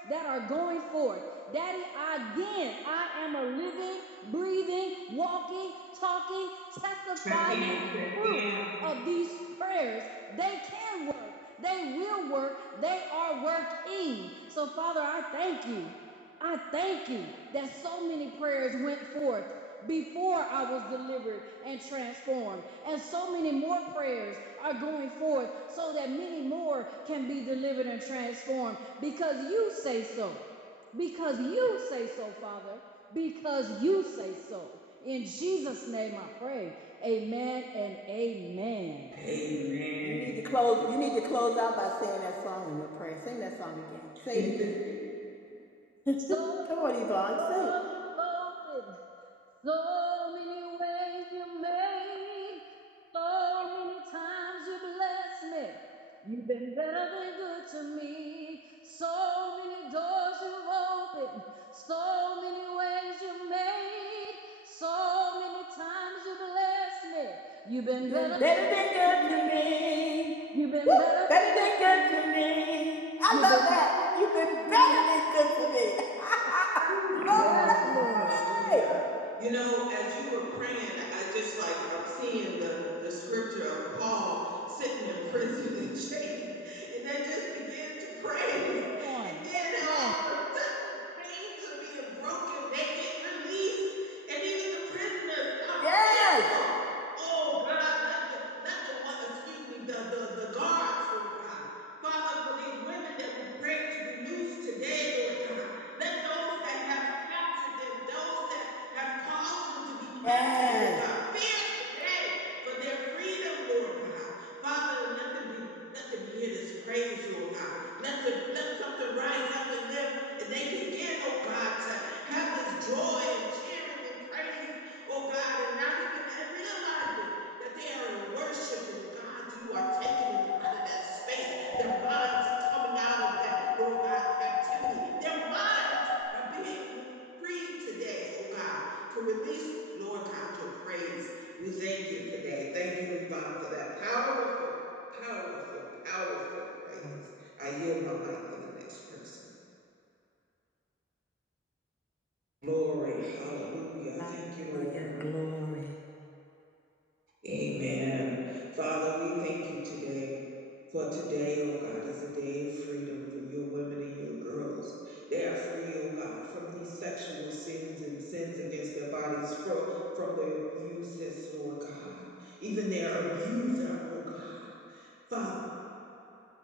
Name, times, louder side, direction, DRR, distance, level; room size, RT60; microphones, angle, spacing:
voice 1, 0.0-7.8 8.2-8.4 8.8-15.9 16.4-19.4 19.8-30.4 30.9-32.8 33.1-39.2 46.3-49.0 49.6-52.6 53.1-55.8 56.2-70.1 70.5-72.8 73.3-75.7 76.8-77.0 77.3-78.4 88.8-90.1, right 3 dB, 30° right, 5 dB, 0.4 m, -34 dB
voice 2, 7.2-8.6 39.1-40.5 44.2-45.0 76.9-79.0 79.4-96.7 97.1-101.6 102.0-115.7 115.9-136.0 136.3-137.1 137.4-144.7 145.1-149.5 152.6-155.3 157.4-160.4 160.9-175.6, equal, 50° right, -4 dB, 2.8 m, -34 dB
voice 3, 40.1-44.4 46.1-46.4 46.7-47.7 68.1-70.3 70.9-71.0 71.3-73.9 74.2-76.8 77.2-78.8 95.8-96.4 110.2-111.0 147.0-147.2 154.2-154.3 154.7-155.9, equal, 10° left, 0 dB, 0.8 m, -27 dB
sound 1, 129.7-136.2, left 5 dB, 60° left, 1.6 m, -31 dB
13.5 x 6.4 x 8.3 m, 2.7 s
head